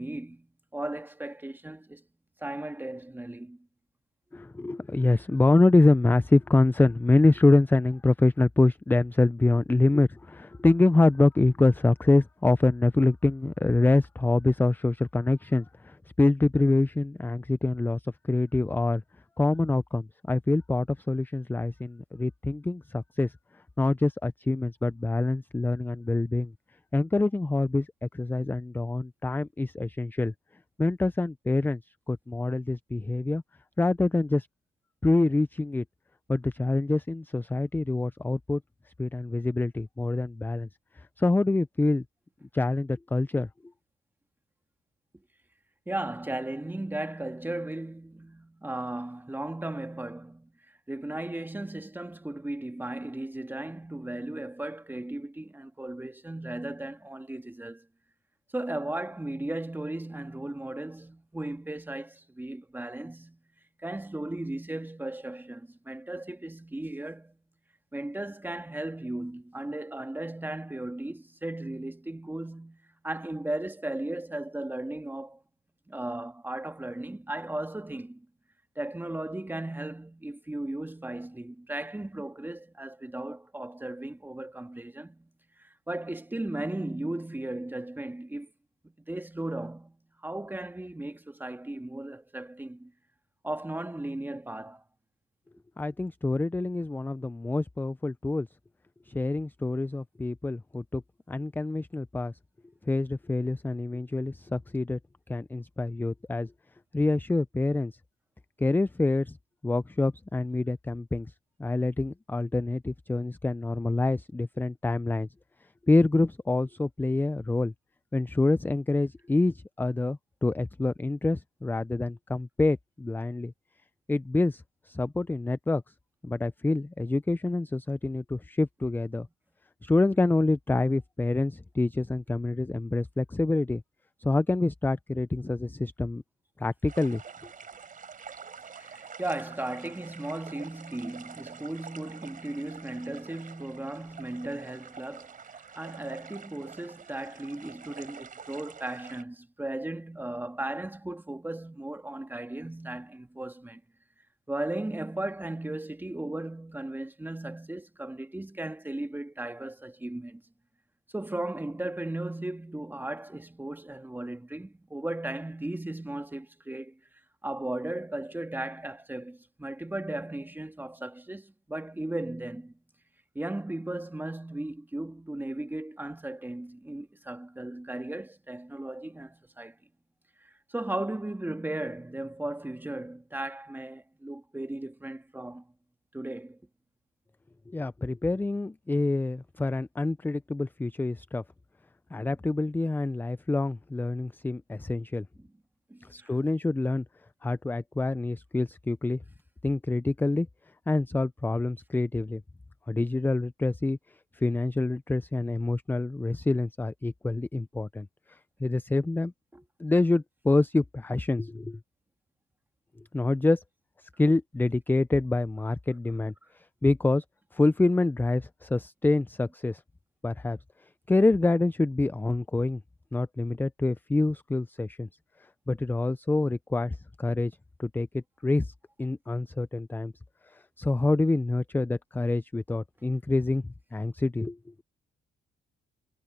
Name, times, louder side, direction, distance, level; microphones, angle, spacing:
voice 1, 0.0-2.0 2.4-3.7 45.9-50.5 50.9-57.9 58.5-63.4 63.8-67.4 67.9-75.4 75.9-78.3 78.8-85.3 85.6-88.5 88.8-92.9 93.4-94.8 138.8-145.4 145.8-153.8 154.5-160.4 161.1-167.0 167.4-172.8 173.4-179.8 180.4-185.7 186.1-186.6 192.3-192.4 195.4-195.5 195.9-196.3 209.5-209.6, right 1 dB, 10° right, 1.8 m, -36 dB
voice 2, 4.3-19.0 19.4-23.3 23.8-26.5 26.9-30.3 30.8-31.8 32.1-33.4 33.8-34.5 35.0-35.8 36.3-38.6 39.0-40.7 41.0-42.0 42.5-43.5 95.8-98.5 99.1-101.0 101.3-102.3 102.9-105.0 105.3-106.5 106.9-108.0 108.6-109.4 109.6-111.3 111.6-115.3 115.9-117.7 118.1-123.5 124.1-125.8 126.2-129.3 129.8-133.8 134.2-136.2 136.6-137.5 187.7-191.4 192.1-195.3 196.1-197.0 197.4-199.2 199.6-200.5 200.9-202.4 202.9-204.0 204.3-209.3 209.8-211.8 213.1-213.6 214.0-216.3 216.8-217.2 217.5-219.8 220.2-220.6 221.1-222.8 223.1-225.1 225.7-230.1 230.5-234.7, left 2 dB, 10° left, 0.4 m, -26 dB
sound 1, 136.9-149.2, right 6 dB, 45° right, 3.8 m, -47 dB
cardioid pair, 90°, 20 cm